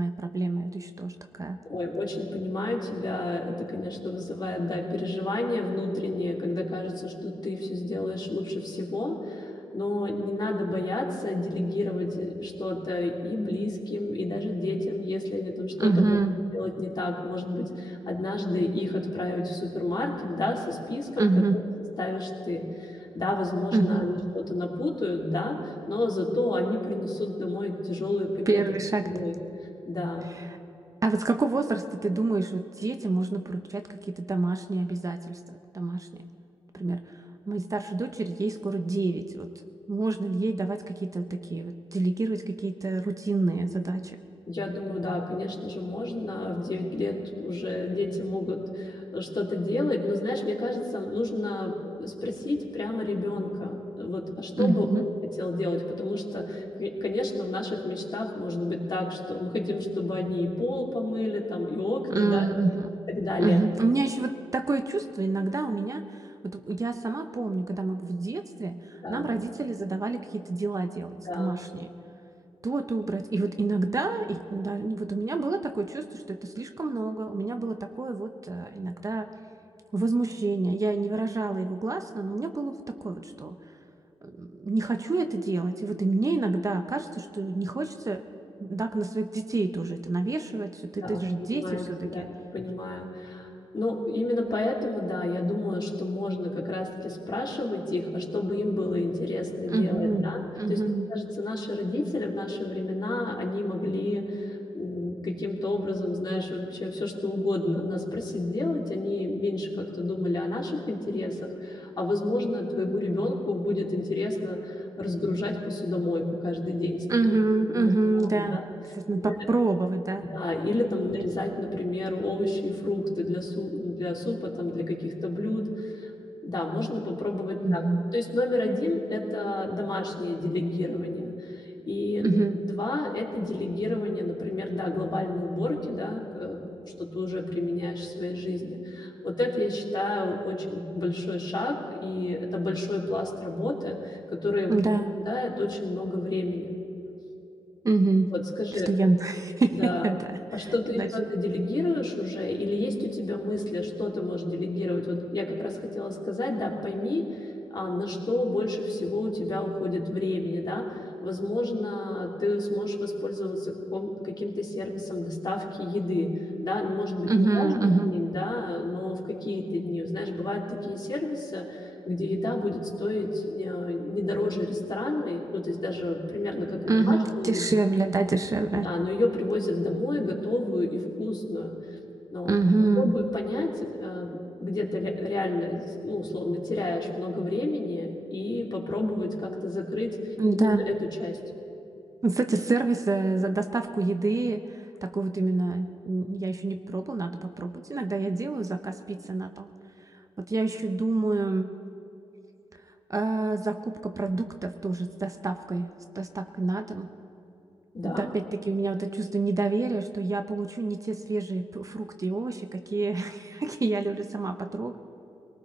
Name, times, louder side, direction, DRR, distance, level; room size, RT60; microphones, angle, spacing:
voice 1, 0.0-1.6 15.8-16.3 21.2-21.6 23.7-24.1 28.5-29.3 30.3-30.6 31.0-35.4 35.7-36.1 36.7-37.0 37.5-39.5 39.9-44.0 54.6-55.0 62.1-63.0 63.4-71.9 72.6-79.3 79.9-83.6 84.2-88.2 88.6-92.3 99.7-101.0 117.1-118.6 118.9-120.2 121.1-121.2 127.6-128.1 132.2-132.6 144.7-145.2 147.8-148.3 148.7-150.2 150.5-151.3 167.3-168.1 176.9-178.9 182.4-183.1 190.4-190.8 192.2-199.7 200.4-201.7 203.1-205.9 206.1-207.1 208.0-215.0, right 3 dB, 35° right, 7 dB, 0.8 m, -27 dB
voice 2, 1.7-16.2 16.5-21.4 22.0-28.6 29.0-29.4 29.9-30.3 44.5-55.1 55.4-62.5 63.1-63.6 69.0-69.3 71.2-71.6 91.0-93.5 93.7-100.4 100.7-100.8 101.1-117.4 117.7-117.9 118.3-118.7 119.2-119.3 120.3-126.1 126.4-127.8 128.1-132.4 132.7-144.8 145.2-146.7 148.3-148.9 149.7-150.0 150.5-166.3 166.6-167.3 167.5-177.7 178.7-182.0 182.3-182.6 183.0-190.1 190.5-191.4 207.9-208.2, left 2 dB, 45° left, -1 dB, 2.8 m, -30 dB
23.0 x 19.0 x 3.3 m, 2.9 s
cardioid pair, 90°, 10 cm